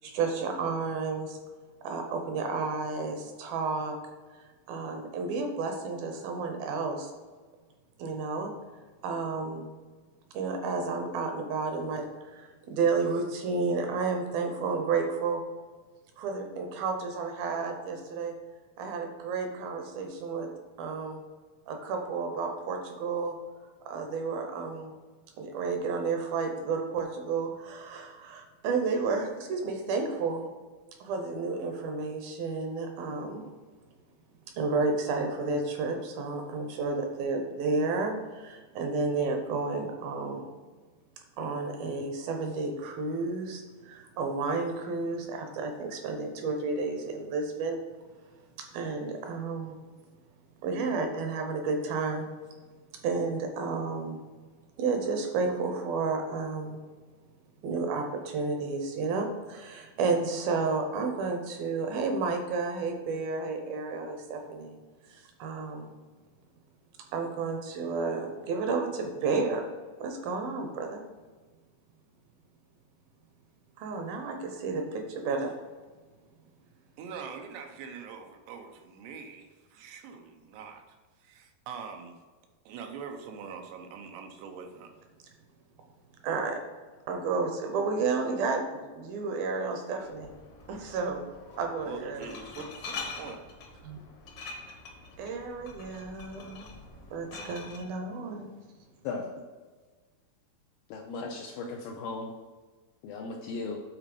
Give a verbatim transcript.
Stretch your arms, uh, open your eyes, talk, um, and be a blessing to someone else, you know. Um, you know, as I'm out and about in my daily routine, I am thankful and grateful for the encounters I had yesterday. I had a great conversation with um, a couple about Portugal. Uh, they were um, getting ready to get on their flight to go to Portugal, and they were, excuse me, thankful for the new information. Um, I'm very excited for their trip, so I'm sure that they're there. And then they're going um, on a seven-day cruise, a wine cruise, after I think spending two or three days in Lisbon. And um, yeah, and having a good time. And um, yeah, just grateful for um, new opportunities, you know? And so I'm going to, hey Micah, hey Bear, hey Ariel, hey Stephanie. Um, I'm going to uh, give it over to Bear. What's going on, brother? Oh, now I can see the picture better. No, you're not giving it over, over to me. Surely not. Um, no, give it over to someone else. I'm, I'm, I'm still waking up. All right, I'll go over to, but we only got you, Ariel, Stephanie. So I'll go well, to Ariel. Ariel, what's going on? So, not much, just working from home. Yeah, I'm with you.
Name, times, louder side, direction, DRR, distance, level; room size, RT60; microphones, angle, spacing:
voice 1, 0.0-1.4 1.8-4.0 4.7-7.1 8.0-8.5 9.0-9.7 10.3-15.4 16.2-18.3 18.8-20.5 20.8-21.2 21.7-23.4 23.9-24.9 25.4-30.5 31.0-33.5 34.6-40.5 41.4-47.8 48.6-49.8 50.6-52.3 53.0-54.2 54.8-56.8 57.6-64.8 65.1-65.9 67.1-69.7 70.0-71.0 73.8-75.5 86.2-86.6 87.1-90.3 90.7-91.2 91.6-92.3 93.8-94.0 95.2-96.7 97.1-98.5, right 4 dB, 75° right, 4 dB, 2.4 m, -31 dB
voice 2, 77.0-82.2 82.7-84.9 91.8-93.4, right 6 dB, 90° right, 5 dB, 3.0 m, -43 dB
Glass, 90.0-97.8, left 4 dB, 70° left, 1.4 m, -44 dB
voice 3, 100.9-102.3 103.0-103.8, left 4 dB, 85° left, 1 dB, 2.1 m, -36 dB
9.1 x 4.1 x 5.3 m, 1.4 s
omnidirectional pair, 4.8 m